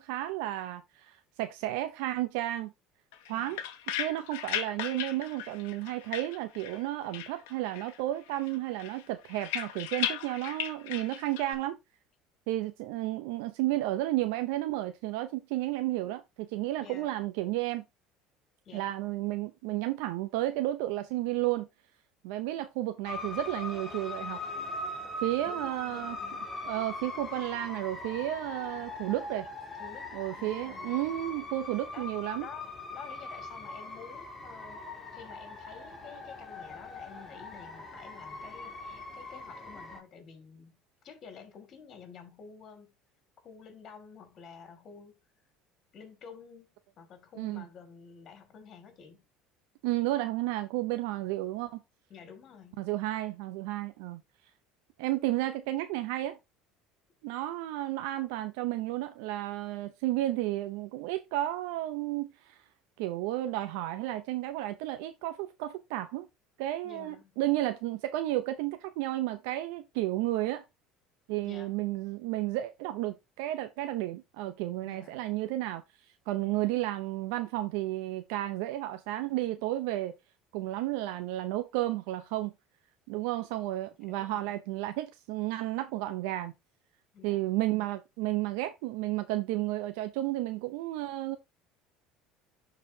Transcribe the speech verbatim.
khá là sạch sẽ, khang trang, thoáng, chứ nó không phải là như mấy mấy phòng trọ mình hay thấy là kiểu nó ẩm thấp hay là nó tối tăm hay là nó chật hẹp hay là kiểu chen chúc nhau, nó nhìn nó khang trang lắm. Thì uh, sinh viên ở rất là nhiều mà em thấy nó mở trường đó chi nhánh là em hiểu đó. Thì chị nghĩ là yeah. cũng làm kiểu như em, yeah. là mình, mình mình nhắm thẳng tới cái đối tượng là sinh viên luôn. Và em biết là khu vực này thì rất là nhiều trường đại học, phía uh, uh, phía khu Văn Lang này, rồi phía uh, Thủ Đức này, rồi phía um, khu Thủ Đức đó, nhiều lắm. Đó, đó lý do tại sao mà em muốn uh, khi mà em thấy cái cái căn nhà đó là em nghĩ liền là phải làm cái cái kế hoạch của mình thôi. Tại vì trước giờ là em cũng kiếm nhà vòng vòng khu uh, khu Linh Đông hoặc là khu Linh Trung hoặc là khu ừ. mà gần Đại học Ngân hàng đó chị. Ừ, đúng rồi, Đại học Ngân hàng, khu bên Hoàng Diệu đúng không? Dạ đúng rồi. Hoàng Diệu hai, Hoàng Diệu hai. Ờ. Em tìm ra cái cái ngách này hay á. Nó nó an toàn cho mình luôn á, là sinh viên thì cũng ít có kiểu đòi hỏi hay là tranh cãi qua lại, tức là ít có phức có phức tạp lắm. Cái yeah. đương nhiên là sẽ có nhiều cái tính cách khác nhau, nhưng mà cái kiểu người á thì yeah. mình mình dễ đọc được cái đặc, cái đặc điểm ở kiểu người này yeah. sẽ là như thế nào. Còn người đi làm văn phòng thì càng dễ, họ sáng đi tối về, cùng lắm là là nấu cơm hoặc là không, đúng không? Xong rồi và họ lại lại thích ngăn nắp gọn gàng. Thì mình mà mình mà ghép mình mà cần tìm người ở trọ chung thì mình cũng uh,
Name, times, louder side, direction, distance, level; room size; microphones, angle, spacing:
voice 1, 0.0-2.7 3.3-3.6 4.0-11.7 12.5-17.8 18.7-21.7 22.2-24.4 25.2-26.2 26.7-29.5 30.1-32.5 47.4-47.6 49.8-51.7 52.8-54.2 55.0-56.4 57.2-62.6 63.0-66.3 66.6-70.6 71.3-75.8 76.3-80.1 80.5-82.5 83.1-86.5 87.2-91.4, right 15 dB, 80° right, 0.6 m, -32 dB
sound 1, 3.1-6.9 7.1-8.0 8.3-11.5, left 11 dB, 85° left, 1.0 m, -37 dB
voice 2, 16.8-17.2 18.6-18.9 25.4-26.5 29.8-31.0 31.9-32.1 32.4-34.8 35.1-40.8 41.0-42.9 43.4-45.2 45.9-49.2 52.1-52.9 66.8-67.4 71.4-71.8 74.8-75.2 76.4-76.6 84.0-84.6 87.1-87.4, left 6 dB, 45° left, 2.4 m, -50 dB
sound 2, 23.0-40.0, left 2 dB, 25° left, 3.2 m, -41 dB
11.5 x 4.1 x 2.8 m
supercardioid pair, 100°, 0 cm